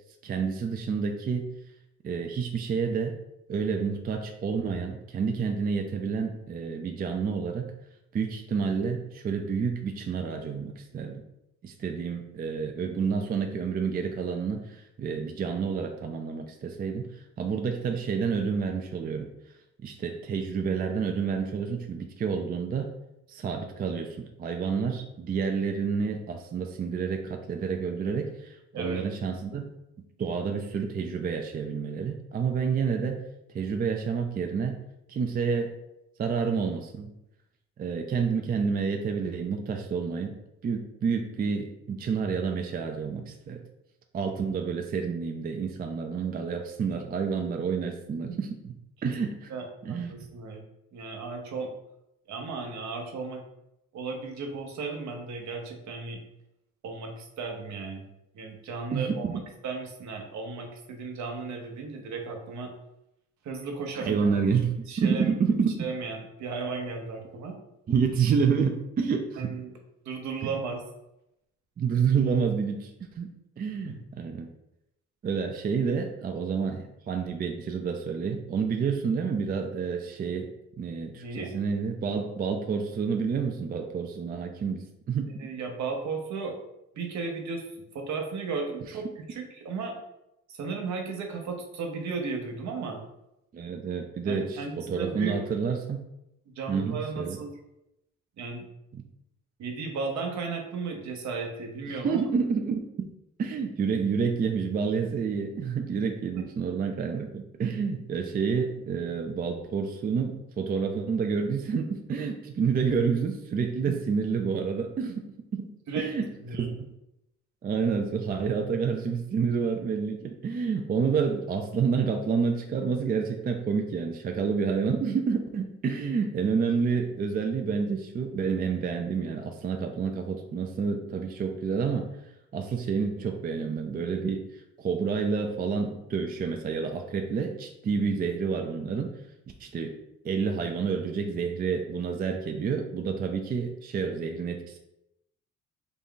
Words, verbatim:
Kendisi dışındaki e, hiçbir şeye de öyle muhtaç olmayan, kendi kendine yetebilen e, bir canlı olarak büyük ihtimalle şöyle büyük bir çınar ağacı olmak isterdim. İstediğim, e, bundan sonraki ömrümün geri kalanını e, bir canlı olarak tamamlamak isteseydim. Ha buradaki tabii şeyden ödün vermiş oluyorum. İşte tecrübelerden ödün vermiş oluyorsun çünkü bitki olduğunda sabit kalıyorsun. Hayvanlar diğerlerini aslında sindirerek, katlederek, öldürerek onların Evet. şansı da doğada bir sürü tecrübe yaşayabilmeleri. Ama ben gene de tecrübe yaşamak yerine kimseye zararım olmasın. Ee, kendimi kendime yetebileyim, muhtaç da olmayayım. Büyük, büyük bir çınar ya da meşe ağacı olmak isterdim. Altımda böyle serinliğimde insanlar mangal yapsınlar, hayvanlar oynaşsınlar. Kesinlikle haklısın. Evet. Yani ağaç ol ama hani ağaç olmak olabilecek olsaydım ben de gerçekten hani olmak isterdim yani. Yani canlı olmak ister misin? Ha, olmak istediğin canlı nedir deyince direkt aklıma hızlı koşabilen, Hayvanlar geliyor. yetişelem yetişilemeyen bir hayvan geldi aklıma. Yetişilemiyor. Yani durdurulamaz. Durdurulamaz bir güç. Aynen. Öyle şey de ama o zaman Hanni Bekir'i de söyleyeyim. Onu biliyorsun değil mi? Biraz e, şey e, Neyi? Türkçesi neydi? Bal, bal porsuğunu biliyor musun? Bal porsuğuna hakim misin? Ee, ya Balporsu bir kere videosu fotoğrafını gördüm. Çok küçük ama sanırım herkese kafa tutabiliyor diye duydum ama Evet, evet. Bir yani de kendisi de fotoğrafını büyük hatırlarsan. Hı hı, canlılara söyle. nasıl yani yediği baldan kaynaklı mı cesareti bilmiyorum ama Yürek yürek yemiş, bal yese iyi. Yürek yediği için oradan kaynaklı. Ya şeyi e, bal porsuğunun fotoğrafını da gördüysen tipini de görmüşsün. Sürekli de sinirli bu arada. sürekli sinirli. Aynen hayata karşı bir siniri var belli ki. Onu da aslandan kaplandan çıkarması gerçekten komik yani. Şakalı bir hayvan. En önemli özelliği bence şu. Benim en beğendiğim yani aslana kaplana kafa tutması tabii ki çok güzel ama asıl şeyini çok beğeniyorum ben. Böyle bir kobrayla falan dövüşüyor mesela ya da akreple ciddi bir zehri var bunların. İşte elli hayvanı öldürecek zehri buna zerk ediyor. Bu da tabii ki şey zehrin etkisi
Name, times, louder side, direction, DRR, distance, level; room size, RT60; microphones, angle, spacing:
voice 1, 0.2-1.5 2.0-3.1 3.5-7.7 8.1-11.2 11.6-17.1 17.4-19.3 19.8-23.0 23.3-29.6 30.2-33.2 33.5-34.8 35.1-35.7 36.2-37.1 37.8-40.3 40.6-43.6 44.1-48.7 49.0-49.5 49.8-50.1 58.9-59.4 63.9-65.9 67.9-69.5 70.4-70.5 71.8-74.5 75.2-80.5 80.8-85.4 93.5-96.0 96.7-97.4 98.9-99.0 101.9-103.1 103.4-115.3 115.5-116.9 117.6-132.1 132.5-139.2 139.6-140.0 140.2-144.8, right 6 dB, 30° right, 4 dB, 0.4 m, -29 dB
voice 2, 49.5-50.6 50.9-51.7 52.3-53.4 53.9-56.2 56.8-58.0 58.3-59.3 59.6-62.7 63.4-64.3 64.9-65.3 65.8-67.6 69.4-69.7 70.0-70.8 73.9-74.0 81.1-81.5 85.4-86.6 86.9-87.7 87.9-89.9 90.5-93.0 94.2-95.4 96.6-97.5 98.4-98.6 99.6-102.2 106.4-106.5 113.9-114.0 115.9-116.1 116.4-116.7 137.9-138.0, right 4 dB, 70° right, 3 dB, 0.8 m, -35 dB
3.9 x 2.3 x 3.6 m, 0.86 s
cardioid pair, 90°, 30 cm